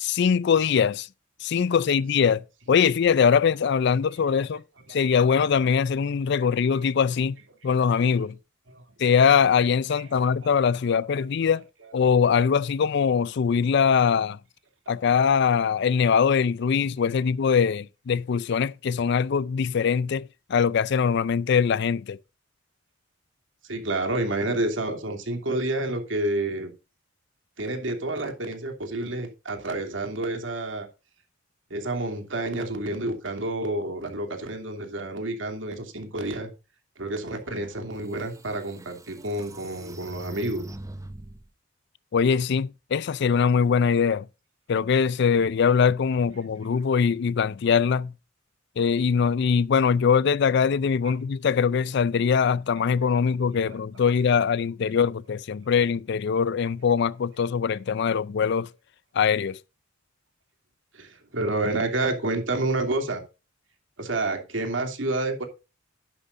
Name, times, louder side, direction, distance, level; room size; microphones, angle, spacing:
voice 1, 0.0-1.1 1.4-4.6 4.9-7.4 7.6-8.4 9.0-11.6 11.9-14.4 14.9-22.2 42.1-44.3 44.7-48.1 48.8-58.7 59.1-59.6, left 6 dB, 60° left, 0.4 m, -22 dB
voice 2, 23.7-26.7 27.6-30.9 31.7-36.5 37.0-40.6 51.0-51.1 53.6-53.7 60.9-63.2 64.0-65.5, right 2 dB, 75° right, 2.9 m, -29 dB
sound 1, 37.7-37.8 38.4-41.5, right 1 dB, 15° right, 0.6 m, -41 dB
12.0 x 11.0 x 2.6 m
head